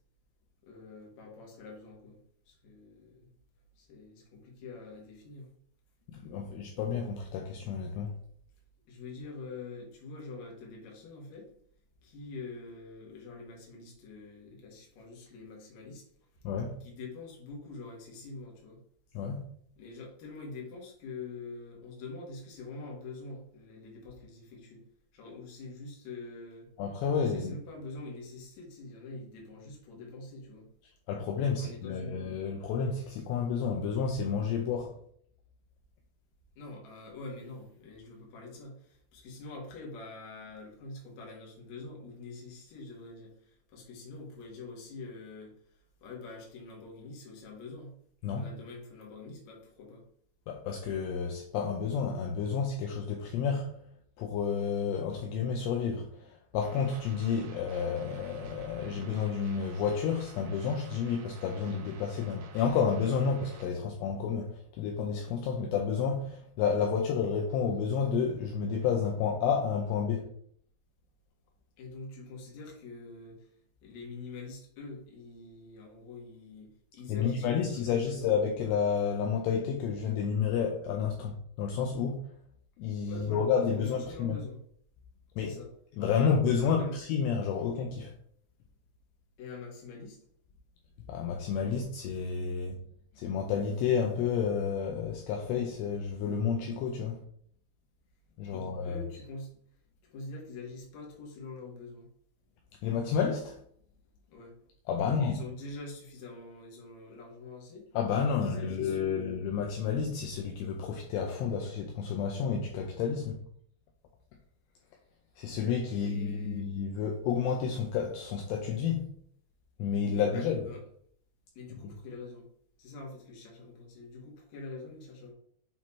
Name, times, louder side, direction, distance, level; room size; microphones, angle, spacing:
voice 1, 0.6-2.2 2.5-3.4 3.8-5.5 8.9-11.5 12.0-16.1 16.8-18.8 19.8-24.8 25.1-26.7 27.2-30.7 31.5-32.2 36.6-48.0 48.3-50.0 71.8-73.6 73.8-78.3 83.0-84.6 85.4-85.7 86.1-87.0 89.4-90.2 98.4-99.6 100.0-102.1 104.3-104.5 105.0-107.9 108.3-109.3 115.9-116.7 120.1-120.8 121.5-122.5 122.8-125.3, left 3 dB, 60° left, 2.0 m, -45 dB
voice 2, 6.1-8.1 16.4-16.7 19.2-19.4 26.8-27.5 31.1-35.0 48.2-48.5 50.5-53.7 54.2-70.3 77.1-82.2 82.8-84.4 85.4-85.6 86.0-88.1 91.1-92.8 93.2-97.2 98.4-99.0 102.8-103.6 104.9-105.3 107.9-113.4 115.4-119.1 119.8-120.6, left 6 dB, 80° left, 2.5 m, -30 dB
sound 1, 56.6-63.6, right 7 dB, 75° right, 2.2 m, -53 dB
7.5 x 3.1 x 4.2 m
omnidirectional pair, 5.5 m